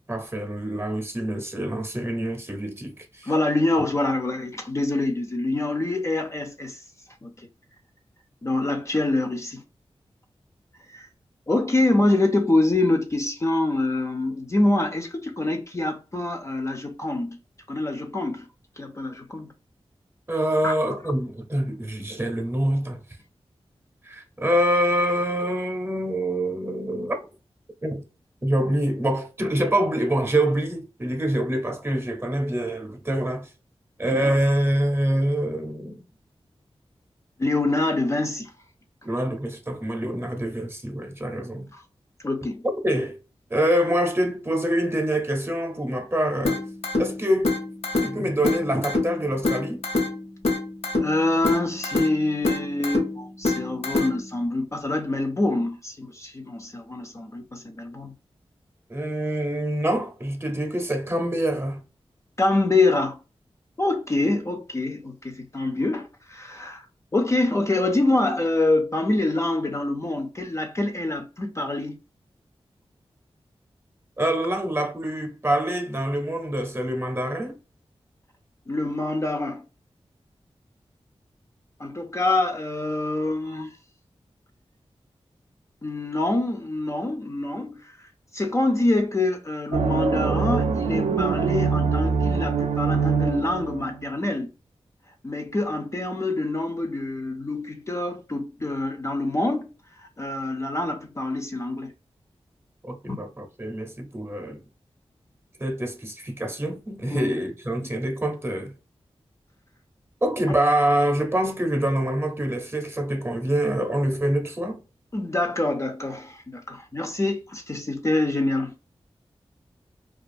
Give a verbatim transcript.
Parfait. La Russie, mais c'est l'ancienne Union soviétique. Voilà, l'Union, voilà, voilà, désolé, désolé, l'Union, l'U R S S, ok, dans l'actuelle Russie. Ok, moi je vais te poser une autre question. Euh, Dis-moi, est-ce que tu connais qui a peint euh, la Joconde? Tu connais la Joconde? Qui a peint la Joconde? Euh, attends, j'ai le nom, attends. Euh... J'ai oublié. Bon, tu- j'ai pas oublié. Bon, j'ai oublié. Je dis que j'ai oublié parce que je connais bien le thème là. Euh... Léonard de Vinci. Loin de principal pour moi, Léonard de Vinci, ouais, tu as raison. Ok. Ok. Euh, moi, je te poserai une dernière question pour ma part. Est-ce que tu peux me donner la capitale de l'Australie? Euh, si mon cerveau ne s'embrouille pas, ça doit être Melbourne. Si, si mon cerveau ne s'embrouille pas, c'est Melbourne. Hmm, non, je te dirais que c'est Canberra. Canberra. Ok, ok, ok, c'est tant mieux. Ok, ok. Alors, dis-moi, euh, parmi les langues dans le monde, quelle, laquelle est la plus parlée? Euh, la langue la plus parlée dans le monde, c'est le mandarin. Le mandarin. En tout cas, euh, non, non, non. Ce qu'on dit est que euh, le mandarin, il est parlé en tant qu'il est la plus parlée en tant que langue maternelle, mais qu'en termes de nombre de locuteurs tout- euh, dans le monde, euh, la langue la plus parlée, c'est l'anglais. Ok, bah, parfait. Merci pour euh, cette spécification Mhm. et j'en tiendrai compte. euh. Ok, bah, je pense que je dois normalement te laisser si ça te convient. euh, On le fait une autre fois. D'accord, d'accord, d'accord. Merci, c'était c'était génial.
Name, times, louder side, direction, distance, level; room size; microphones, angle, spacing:
voice 1, 0.1-3.3 20.3-23.0 24.0-27.3 27.8-28.0 28.4-33.5 34.0-36.0 39.0-41.7 42.6-43.2 43.5-46.6 47.0-47.6 48.0-49.8 58.9-61.8 74.2-77.6 102.8-104.6 105.6-108.7 110.2-114.8, right 1 dB, 25° right, 0.7 m, -25 dB
voice 2, 3.2-6.8 7.2-7.5 8.4-9.6 10.9-11.1 11.5-17.4 17.7-18.5 18.8-19.5 20.6-20.7 37.4-38.5 41.7-41.8 42.2-42.6 51.0-58.1 62.4-63.2 63.8-66.8 67.1-72.0 78.7-79.6 81.8-83.7 85.8-88.0 88.3-94.5 95.2-99.7 100.0-101.9 103.1-103.2 107.1-107.3 115.1-118.7, left 2 dB, 30° left, 0.5 m, -25 dB
sound 1, 46.4-54.4, left 2 dB, 85° left, 1.0 m, -27 dB
sound 2, 89.7-94.1, right 5 dB, 80° right, 0.4 m, -24 dB
2.4 x 2.3 x 2.5 m
wide cardioid pair, 85°, 10 cm